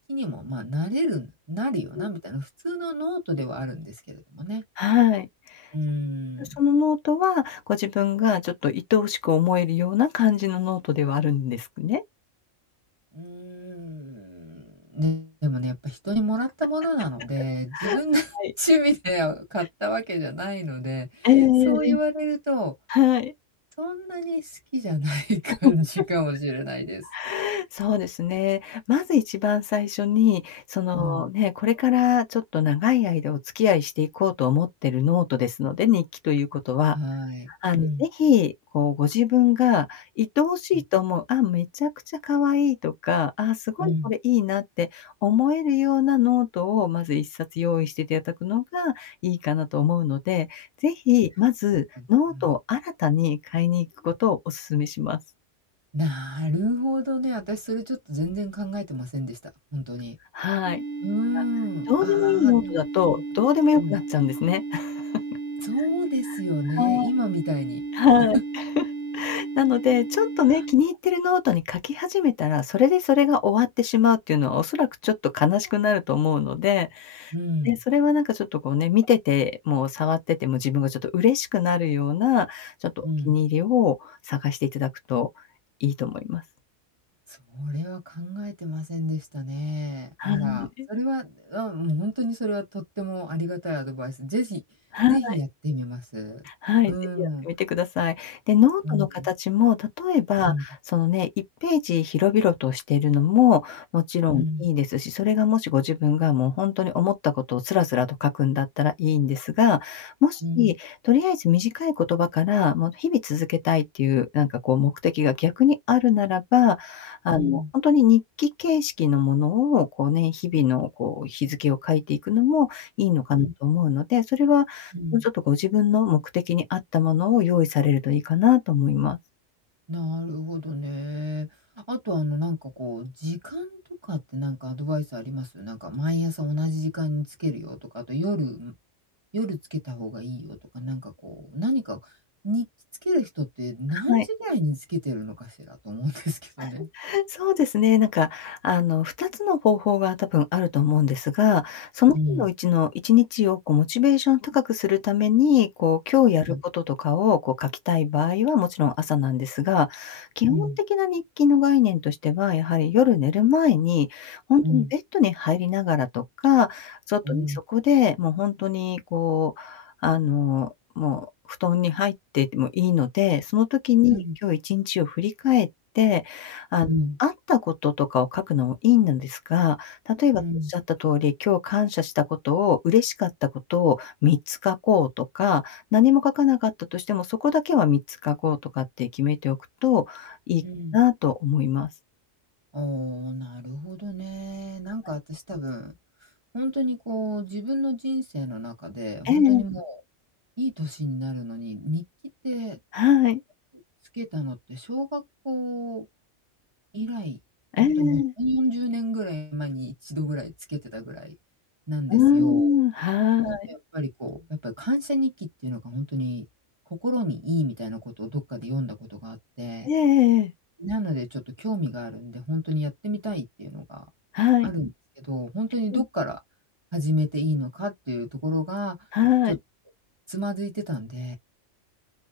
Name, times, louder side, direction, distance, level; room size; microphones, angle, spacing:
voice 1, 0.1-4.6 5.7-6.6 13.1-22.7 23.8-27.0 31.0-31.3 36.9-37.5 37.7-38.0 40.7-40.8 43.8-44.1 52.3-52.5 55.9-59.4 59.7-60.2 61.0-63.2 63.8-64.0 65.6-67.8 70.5-70.6 77.3-77.8 83.0-83.3 87.5-94.6 95.1-96.4 96.9-97.5 98.8-99.3 100.4-100.6 104.3-104.6 110.4-110.7 117.3-117.7 123.4-123.5 124.9-125.2 129.9-131.5 131.9-138.7 139.3-142.1 142.4-142.7 143.0-146.9 152.1-152.4 156.5-156.6 160.5-160.8 164.6-164.9 167.2-167.6 174.1-174.3 176.9-177.2 180.4-180.7 190.6-191.0 192.7-196.0 196.5-200.0 200.6-202.0 202.4-202.8 204.1-206.1 206.9-207.4 207.8-211.3 211.9-212.7 213.4-216.4 217.0-219.9 220.8-224.0 224.6-224.9 225.2-226.4 226.9-229.0 229.5-229.6 230.3-231.4, equal, 30° right, 0.7 m, -28 dB
voice 2, 4.8-5.3 6.4-12.0 17.7-18.0 18.4-18.5 21.2-22.0 22.9-23.3 27.1-37.0 37.6-41.9 42.2-47.2 47.5-55.2 60.3-60.8 61.9-64.9 66.8-67.1 68.0-68.4 68.8-68.9 69.1-77.3 77.7-82.9 83.2-83.9 84.3-85.3 85.8-86.4 90.2-90.9 94.9-95.3 96.5-101.3 101.6-129.2 143.9-144.2 146.9-170.7 171.0-171.2 171.6-175.7 176.0-176.9 177.2-180.4 180.7-183.3 183.7-189.6 189.8-190.6 190.9-191.9 199.3-199.6 202.9-203.4 207.8-208.3 212.1-213.7 219.8-220.5 224.3-224.7 225.9-226.0 229.1-229.6, left 10 dB, 80° left, 1.0 m, -22 dB
sound 1, 60.6-70.7, right 3 dB, 60° right, 0.9 m, -33 dB
2.4 x 2.3 x 2.3 m
omnidirectional pair, 1.3 m